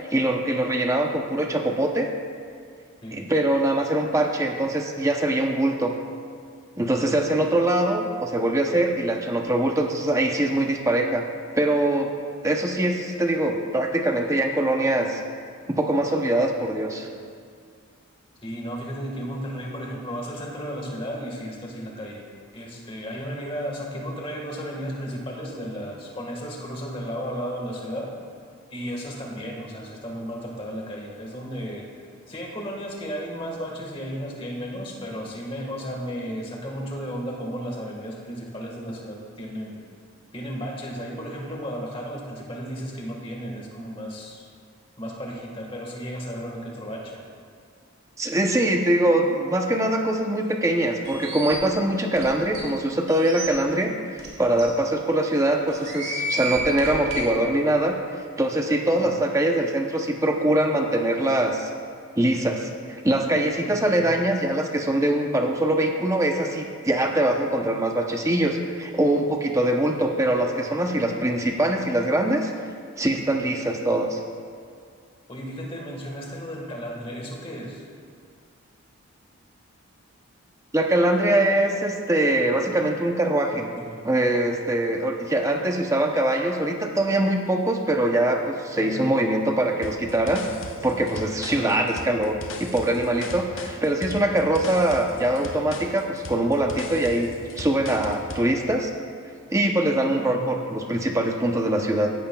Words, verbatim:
y lo, y lo rellenaban con puro chapopote, pero nada más era un parche, entonces ya se veía un bulto. Entonces se hace en otro lado, o se vuelve a hacer y la echan otro bulto, entonces ahí sí es muy dispareja. Pero eso sí es, te digo, prácticamente ya en colonias un poco más olvidadas por Dios. Y no, fíjate que aquí en Monterrey, por ejemplo, vas al centro de la ciudad y sí estás en la calle. Este, hay avenidas, aquí en Monterrey hay dos avenidas principales de las, con esas cruzas de lado a lado de la ciudad, y esas también, o sea, sí está muy maltratada la calle. Es donde, sí hay colonias que hay más baches y hay unas que hay menos, pero sí me, o sea, me saca mucho de onda cómo las avenidas principales de la ciudad tienen, tienen baches. Ahí, por ejemplo, en Guadalajara, las principales dices que no tienen, es como más, más parejita, pero sí llegas a ver lo que otro bache. Sí, sí, te digo, más que nada cosas muy pequeñas, porque como ahí pasa mucha calandria, como se usa todavía la calandria para dar paseos por la ciudad, pues eso es, o sea, no tener amortiguador ni nada. Entonces sí, todas las calles del centro sí procuran mantenerlas lisas. Las callecitas aledañas, ya las que son de un, para un solo vehículo, esas sí ya te vas a encontrar más bachecillos o un poquito de bulto, pero las que son así, las principales y las grandes, sí están lisas todas. Oye, fíjate, mencionaste lo del calandre, ¿eso qué es? La calandria es este, básicamente un carruaje. Este, ya antes se usaban caballos, ahorita todavía muy pocos, pero ya pues, se hizo un movimiento para que los quitaran, porque pues es ciudad, es calor y pobre animalito. Pero sí es una carroza ya automática, pues con un volantito, y ahí suben a turistas y pues les dan un rol por los principales puntos de la ciudad.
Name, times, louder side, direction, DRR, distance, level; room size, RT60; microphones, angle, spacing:
voice 1, 0.1-2.1 3.1-5.9 6.8-11.3 11.6-12.1 12.4-15.2 15.7-17.1 48.2-53.9 54.4-58.0 58.4-61.7 62.2-72.5 73.0-74.2 80.7-83.6 84.0-90.5 90.8-98.9 99.5-102.1, right 1 dB, 15° right, 3 dB, 0.7 m, -23 dB
voice 2, 18.4-22.3 22.5-28.1 28.7-31.9 32.3-39.8 40.3-44.5 45.0-47.2 59.0-59.2 63.6-64.2 75.3-77.8 83.5-84.0 88.7-89.2 91.5-91.9 100.2-101.1, equal, 25° left, -1 dB, 1.6 m, -34 dB
sound 1, 51.0-51.5 52.2-52.3 52.5-52.6 53.1-53.5 54.2-54.3 54.6-54.7 55.7-57.2, right 1 dB, 45° right, 2.8 m, -31 dB
sound 2, 89.8-98.5, left 2 dB, 60° left, 0.9 m, -38 dB
15.5 x 11.5 x 2.3 m, 2.2 s
head